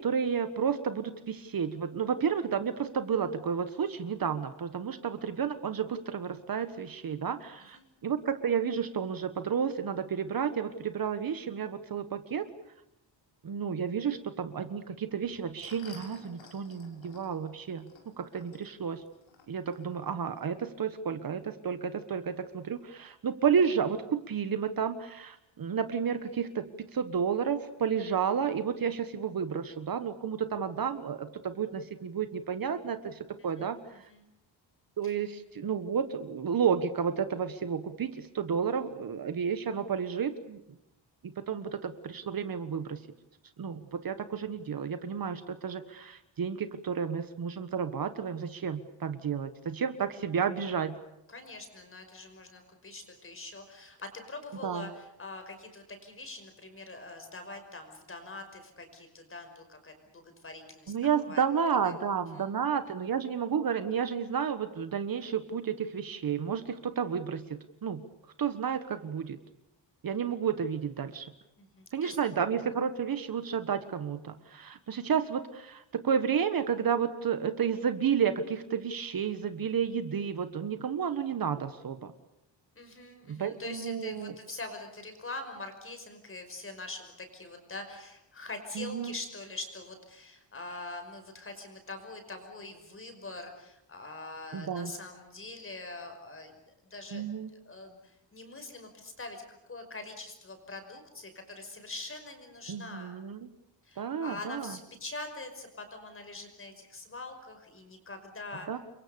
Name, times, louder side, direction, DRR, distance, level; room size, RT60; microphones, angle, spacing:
voice 1, 0.0-12.5 13.4-19.0 19.5-33.8 35.0-40.6 41.4-43.0 43.6-51.0 54.6-54.9 60.9-68.0 68.4-69.4 70.0-71.3 71.9-82.1 83.3-84.3 88.8-89.2 94.5-94.9 97.1-97.5 102.7-103.5 104.0-104.8 108.7-108.8, right 7 dB, 50° right, 11 dB, 1.4 m, -31 dB
sound 1, 15.2-20.4, left 5 dB, 75° left, 5.7 m, -55 dB
voice 2, 33.4-34.3 35.0-35.2 51.3-60.9 61.2-61.4 61.7-61.9 62.3-62.5 62.9-63.0 71.6-72.2 82.8-97.2 97.7-99.4 99.7-103.1 103.8-108.8, left 2 dB, 30° left, 6 dB, 5.5 m, -44 dB
29.5 x 23.0 x 7.0 m, 0.83 s
wide cardioid pair, 155°, 45 cm